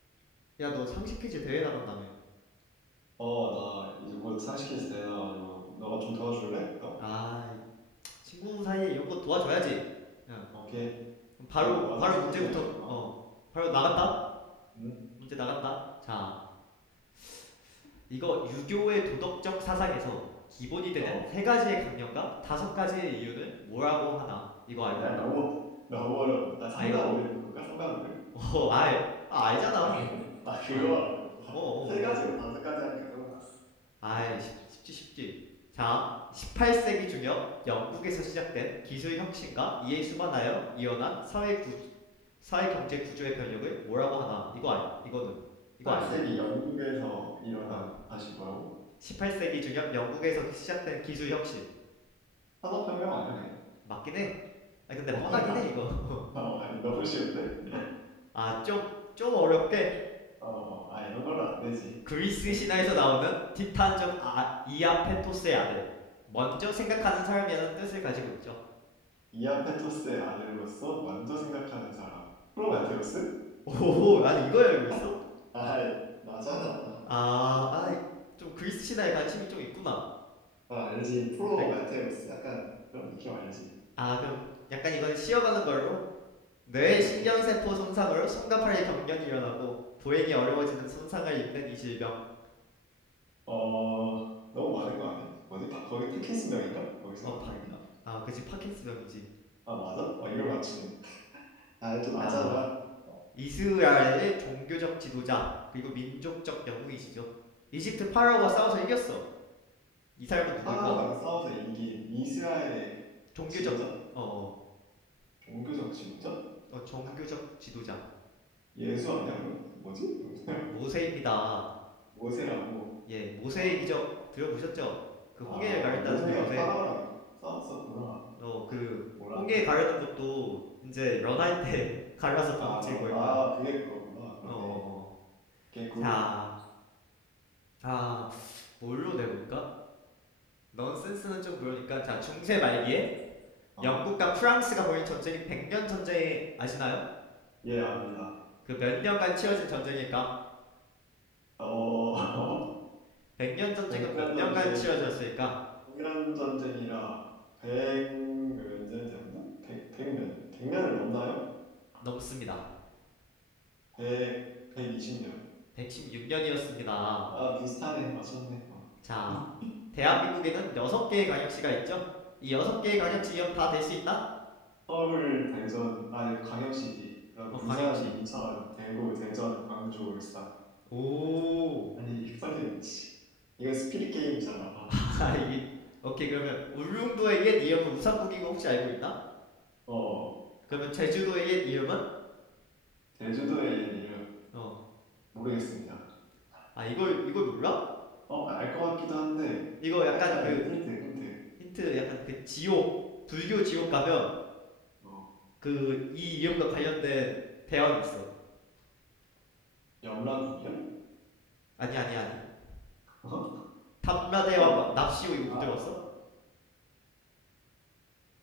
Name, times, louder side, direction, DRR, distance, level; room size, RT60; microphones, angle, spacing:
voice 1, 0.6-2.1 7.0-7.6 8.3-9.8 10.3-10.4 11.5-13.1 13.5-14.1 15.2-15.8 16.0-16.3 17.2-17.4 18.1-20.2 20.5-25.1 26.8-27.0 28.3-29.0 29.3-30.0 30.7-30.9 31.5-32.3 34.0-34.5 34.8-35.3 35.7-36.0 36.3-37.4 37.6-41.8 42.4-45.3 45.8-46.2 47.7-47.9 49.0-51.6 53.9-54.3 54.9-56.2 58.3-58.9 59.2-59.9 62.1-65.8 66.3-68.3 72.7-72.9 73.7-75.1 77.1-78.0 78.4-80.0 84.0-84.5 84.8-86.0 86.7-89.7 90.0-92.1 97.2-97.5 98.1-99.2 100.5-100.6 102.2-102.5 103.4-105.5 105.7-107.2 107.7-109.2 110.2-110.9 113.4-113.7 114.2-114.5 116.7-118.0 120.7-121.6 123.1-124.0 124.3-124.9 125.4-126.7 128.4-129.0 129.3-131.9 132.2-133.3 134.5-135.1 136.0-136.5 137.8-139.6 140.7-143.0 143.8-147.0 148.7-150.3 153.4-155.5 162.0-162.6 165.8-167.3 169.0-169.4 170.0-172.0 172.4-174.2 177.7-178.1 180.9-181.9 184.9-185.6 186.0-189.1 190.7-192.0 194.5-194.7 196.8-197.7 199.8-200.6 201.6-202.8 203.3-204.3 205.6-207.3 207.7-208.2 211.8-212.4 214.0-215.8, left 3 dB, 45° left, 1 dB, 0.4 m, -30 dB
voice 2, 3.2-6.9 8.4-8.5 10.5-10.9 11.6-12.9 14.7-14.9 21.0-21.2 24.9-25.5 25.9-28.1 29.8-30.2 30.4-31.6 31.8-33.4 34.1-34.4 45.8-48.6 52.6-53.5 55.1-55.6 56.3-57.8 60.4-61.9 62.5-62.6 69.3-72.2 72.6-73.2 75.5-75.9 76.2-77.0 77.8-77.9 80.7-83.7 87.0-87.1 93.5-94.3 94.5-97.7 99.7-101.2 101.8-102.7 103.1-103.2 110.6-113.0 113.5-113.9 115.5-116.3 117.0-117.1 118.7-120.6 122.1-122.9 123.5-123.8 125.4-127.0 127.4-128.2 128.7-128.8 129.1-129.6 132.6-134.8 135.7-136.1 143.8-144.0 147.6-148.3 151.6-152.6 153.9-155.0 155.9-157.2 157.6-161.3 164.0-164.3 164.7-165.4 167.3-168.8 169.3-169.7 173.0-173.2 174.9-177.1 177.3-180.5 182.0-183.0 183.6-184.9 189.9-190.3 193.2-194.3 195.3-196.0 196.5-196.6 198.3-199.6 200.1-201.3 205.0-205.2 210.0-210.7 213.2-213.4 214.6-214.7 215.5-215.6 215.9-216.0, equal, 25° right, -6 dB, 1.1 m, -34 dB
3.5 x 3.2 x 2.8 m, 1.1 s
head